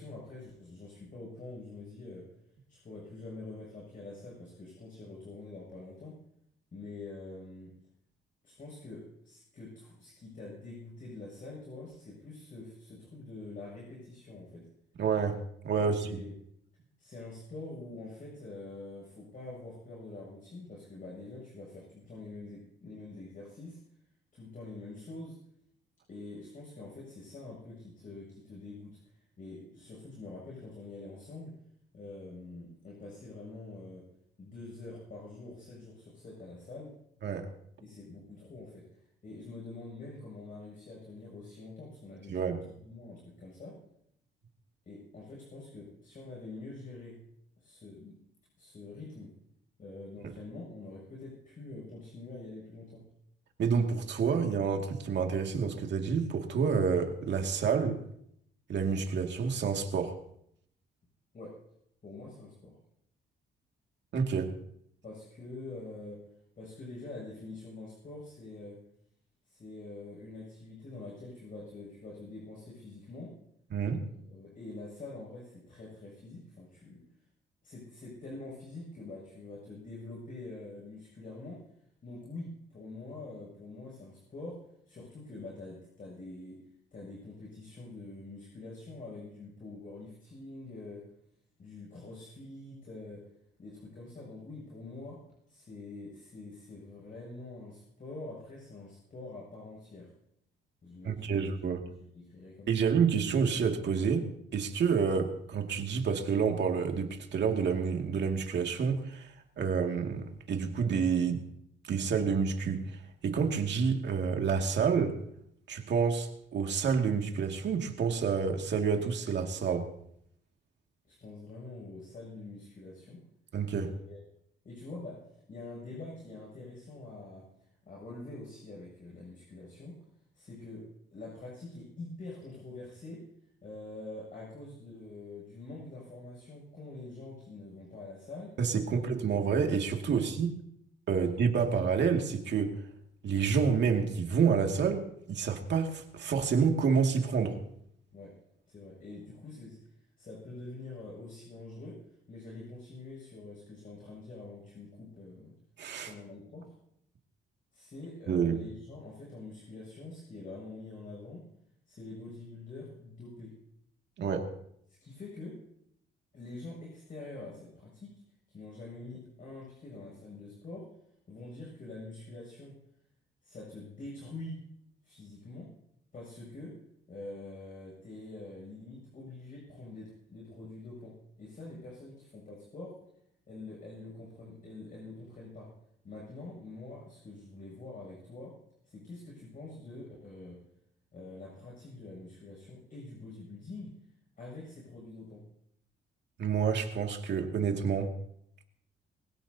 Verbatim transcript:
Après, j'en suis pas au point où je me dis euh, je pourrais plus jamais remettre un pied à la salle parce que je compte y retourner dans pas longtemps. Mais euh, je pense que ce, que tout, ce qui t'a dégoûté de la salle, toi, c'est plus ce, ce truc de la répétition en fait. Ouais, ouais aussi. C'est, c'est un sport où en fait, euh, faut pas avoir peur de la routine parce que bah, déjà tu vas faire tout le temps les mêmes, les mêmes exercices, tout le temps les mêmes choses. Et je pense qu'en fait, c'est ça un peu qui te, qui te dégoûte. Et surtout, je me rappelle quand on y allait ensemble, euh, on passait vraiment euh, deux heures par jour, sept jours sur sept à la salle. Ouais, Et c'est beaucoup trop en fait. Et je me demande même comment on a réussi à tenir aussi longtemps, parce qu'on avait fait ouais, trois mois, un truc comme ça. Et en fait, je pense que si on avait mieux géré ce, ce rythme euh, d'entraînement, on aurait peut-être pu euh, continuer à y aller plus longtemps. mais donc pour toi, il y a un truc qui m'a intéressé dans ce que tu as dit. Pour toi, euh, la salle et la musculation, c'est un sport. Ouais, pour moi, c'est un sport. Ok. Parce que, euh, parce que déjà, la définition d'un sport, c'est euh, c'est euh, une activité dans laquelle tu vas te, tu vas te dépenser physiquement. Mhm. Euh, et la salle, en vrai, c'est très très physique. Enfin, tu, c'est, c'est tellement physique que bah, tu vas te développer euh, musculairement. Donc oui, pour moi, euh, pour moi c'est un sport. Surtout que bah, tu as des, t'as des compétitions de musculation avec du powerlifting, euh, du crossfit, euh, des trucs comme ça. Donc oui, pour moi, c'est, c'est, c'est vraiment un sport. Après, c'est un sport à part entière. Je, Ok, je, je vois. je le décrirais comme Et ça. j'avais une question aussi à te poser. Est-ce que euh, quand tu dis, parce que là on parle depuis tout à l'heure de la, mu- de la musculation euh, et du coup des, des salles de muscu, et quand tu dis euh, la salle, tu penses aux salles de musculation ou tu penses à salut à tous, c'est la salle? Je pense vraiment aux salles de musculation. Ok. Et, et tu vois, bah, il y a un débat qui est intéressant à, à relever aussi avec euh, la musculation, c'est que la pratique est hyper controversée euh, à cause de- du manque d'informations qu'ont les gens qui ne vont pas à la salle. Ça, c'est complètement vrai. Et surtout aussi, euh, débat parallèle, c'est que les gens même qui vont à la salle, ils savent pas f- forcément comment s'y prendre. Ouais, c'est vrai. Et du coup, c'est, ça peut devenir euh, aussi dangereux, mais j'allais continuer sur euh, ce que j'étais en train de dire avant que tu me coupes euh, sur mon nom propre. C'est euh, Euh, les gens, en fait, en musculation, ce qui est vraiment mis en avant, c'est les bodybuilders dopés. ouais. Ce qui fait que les gens extérieurs à cette pratique, qui n'ont jamais mis un pied dans la salle de sport, vont dire que la musculation, ça te détruit physiquement parce que tu es limite obligé de prendre des, des produits dopants. Et ça, les personnes qui font pas de sport, elles, le- elles, le comprennent, elles, elles ne comprennent pas. Maintenant, moi, ce que je voulais voir avec toi, c'est qu'est-ce que tu penses de euh, euh, la pratique de la musculation et du bodybuilding avec ces produits dopants? Moi, je pense que honnêtement,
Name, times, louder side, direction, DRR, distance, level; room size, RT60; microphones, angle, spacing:
voice 1, 0.0-2.3 2.7-6.2 6.7-7.7 8.4-14.7 15.7-16.3 17.0-23.8 24.3-25.4 26.1-31.5 31.9-34.0 34.4-36.9 37.8-43.8 44.9-47.2 47.6-48.1 48.6-49.3 49.8-53.1 61.3-61.6 62.0-62.8 65.0-66.3 66.6-68.8 69.5-73.4 74.0-77.0 77.6-81.6 82.0-86.6 86.9-91.1 91.6-93.3 93.6-95.2 95.5-100.1 100.8-101.5 101.8-102.9 121.0-123.2 123.8-124.2 124.6-127.5 127.9-130.0 130.3-133.2 133.6-138.6 138.9-139.3 140.1-140.2 141.3-141.4 148.1-148.4 148.7-149.8 150.2-152.0 152.3-155.5 156.0-156.7 157.7-161.5 161.9-163.6 165.0-165.6 166.3-168.2 168.5-170.9 171.3-172.8 173.4-174.6 175.0-175.7 176.1-176.8 177.1-183.0 183.5-185.7 186.0-188.6 188.8-190.6 191.1-193.9 194.4-195.4, left 2 dB, 45° left, -4 dB, 7.3 m, -46 dB
voice 2, 15.0-15.4 15.6-15.9 37.2-37.5 42.3-42.6 50.2-50.3 53.6-58.0 58.7-60.2 64.1-64.5 73.7-74.0 101.0-101.8 102.7-109.3 109.6-111.4 111.9-113.0 113.2-115.2 115.7-119.9 123.5-123.9 138.6-140.5 141.1-142.8 143.2-147.6 155.8-156.1 158.3-158.6 164.2-164.5 196.4-198.1, right 6 dB, 60° right, 3 dB, 2.3 m, -29 dB
24.0 x 16.5 x 2.9 m, 0.72 s
cardioid pair, 90°, 20 cm